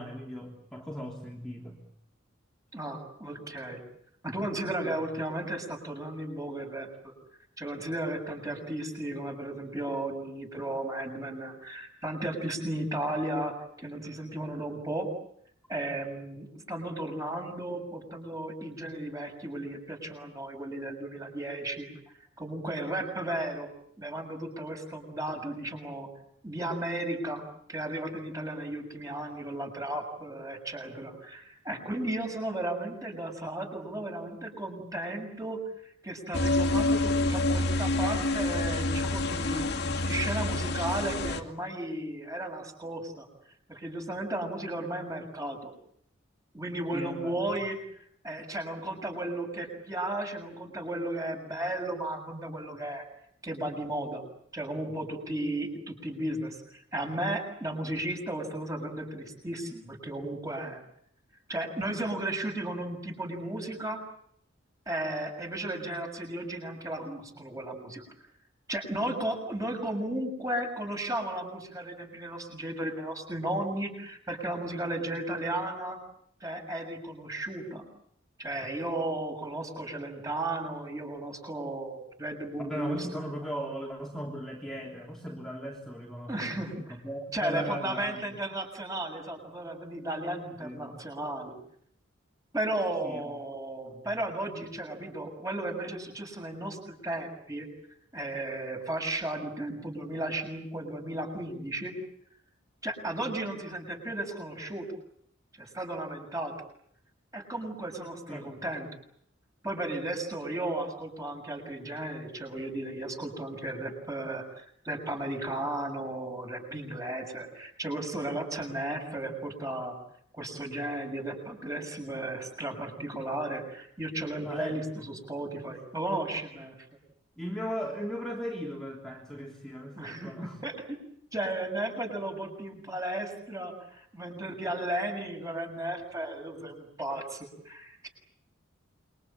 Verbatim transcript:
quindi qualcosa l'ho sentito. Ah, ok. Ma tu considera che ultimamente sta tornando in voga il rap? Cioè considera che tanti artisti come per esempio Nitro, Madman, tanti artisti in Italia che non si sentivano da un po', ehm, stanno tornando, portando i generi vecchi, quelli che piacciono a noi, quelli del duemiladieci, comunque il rap vero, levando tutta questa ondata, diciamo, di America che è arrivata in Italia negli ultimi anni con la trap, eccetera. E quindi io sono veramente gasato, sono veramente contento che sta ritornando tutta questa parte, diciamo, su, su scena musicale che ormai era nascosta, perché giustamente la musica ormai è mercato, quindi vuoi Sì, non vuoi, esatto. eh, cioè non conta quello che piace, non conta quello che è bello, ma conta quello che, che va di moda, cioè come un po' tutti, tutti i business. E a me, da musicista, questa cosa rende tristissimo, perché comunque, cioè, noi siamo cresciuti con un tipo di musica eh, e invece le generazioni di oggi neanche la conoscono quella musica. Cioè, noi, co- noi comunque conosciamo la musica dei tempi dei nostri genitori, dei nostri nonni, perché la musica leggera italiana cioè, è riconosciuta. Cioè, io conosco Celentano, io conosco Red Bull Vabbè, ma questi sono Gusto. proprio, le conoscono pure le pietre, forse pure all'estero riconoscono. Cioè, le fondamenta Eh, internazionali, esatto, sono gli italiani sì, internazionali. sì, Però, però ad oggi, cioè, capito, quello che invece è successo nei nostri tempi, eh, fascia di tempo duemilacinque-duemilaquindici, cioè, ad oggi non si sente più ed è sconosciuto, cioè, è stata una ventata. E comunque sono sì. stracontento. Poi per il resto io ascolto anche altri generi, cioè voglio dire, io ascolto anche il rap, eh, rap americano, rap inglese. C'è questo ragazzo N F che porta questo genere di rap aggressive stra particolare. Io ce l'ho in Ma playlist su Spotify. Lo conosci N F? il mio, il mio preferito per- penso che sia, nel senso... Cioè, N F te lo porti in palestra mentre ti alleni con N F, tu sei un pazzo.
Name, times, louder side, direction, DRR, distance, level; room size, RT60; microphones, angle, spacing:
voice 1, 0.0-1.8 4.8-5.1 46.9-47.3 82.6-88.3 90.6-91.0 93.0-93.2 93.8-94.1 108.3-108.6 124.4-125.1 127.4-130.6, equal, ahead, -2 dB, 3.4 m, -38 dB
voice 2, 2.7-3.8 4.2-7.1 7.6-15.1 15.7-21.9 22.4-23.7 24.0-26.1 26.4-27.4 27.7-43.3 43.7-45.7 46.5-47.8 48.2-53.1 53.4-54.2 54.5-60.8 61.5-64.0 64.9-68.0 68.7-76.0 76.4-77.8 78.4-83.1 86.3-86.8 87.3-91.5 92.5-97.7 98.1-101.9 102.8-104.9 105.6-106.5 107.3-108.9 109.6-120.0 120.3-126.7 129.9-130.3 130.6-131.0 131.3-138.1, right 1 dB, 15° right, 4 dB, 6.7 m, -34 dB
sound 1, 36.3-41.4, left 2 dB, 55° left, 2.3 m, -27 dB
28.5 x 23.5 x 8.8 m, 0.71 s
head